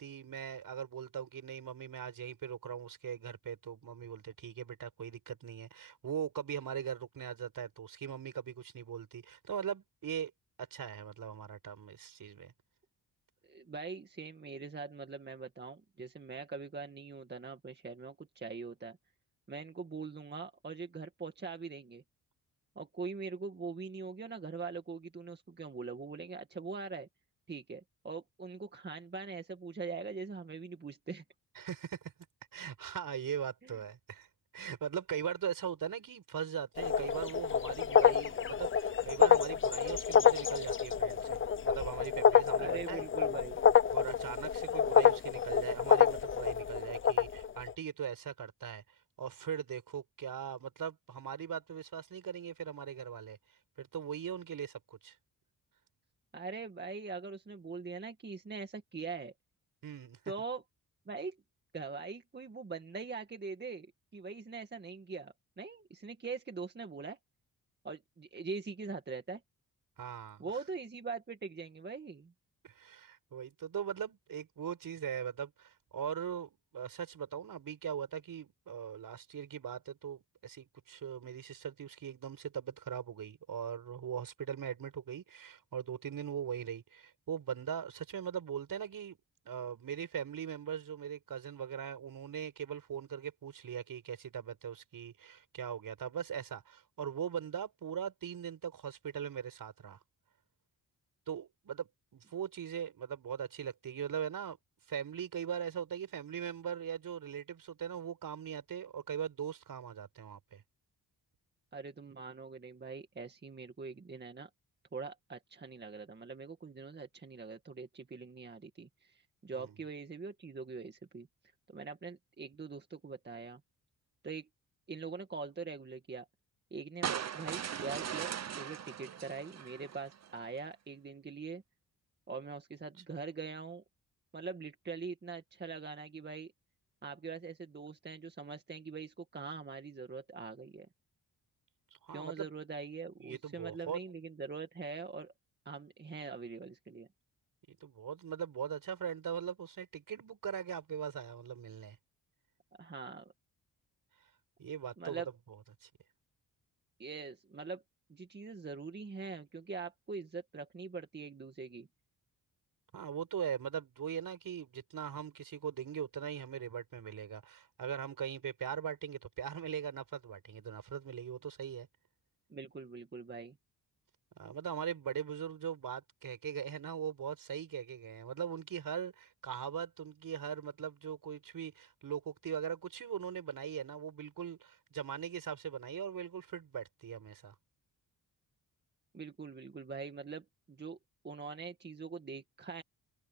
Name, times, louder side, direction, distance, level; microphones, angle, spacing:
voice 1, 0.0-10.3 10.7-12.5 31.6-32.1 32.5-34.3 34.5-43.0 43.9-48.8 49.2-53.4 53.8-55.1 59.8-60.2 70.0-70.5 72.6-89.2 89.4-100.0 101.3-104.6 104.9-110.6 119.5-119.7 142.0-142.5 143.2-144.0 147.7-152.0 154.6-155.4 155.8-155.9 162.9-171.9 174.4-187.5, right 8 dB, 60° right, 7.6 m, -40 dB
voice 2, 13.4-19.0 19.5-22.0 22.8-27.1 27.5-31.2 33.6-33.8 42.5-43.6 56.3-59.3 60.3-60.6 61.1-61.4 61.7-63.9 64.1-67.2 67.8-69.4 70.4-72.3 111.7-114.5 114.9-121.3 121.7-123.6 124.2-124.5 124.9-126.3 126.7-131.6 132.3-133.8 134.3-136.5 137.0-140.9 142.1-145.3 145.7-147.1 152.8-153.3 155.0-155.3 157.0-157.8 158.1-161.9 172.5-173.6 189.1-191.0 191.2-192.8, right 4 dB, 25° right, 2.0 m, -43 dB
sound 1, 36.8-47.7, left 7 dB, 35° left, 0.7 m, -27 dB
sound 2, 127.0-130.3, right 9 dB, 45° right, 0.8 m, -39 dB
wide cardioid pair, 160°, 38 cm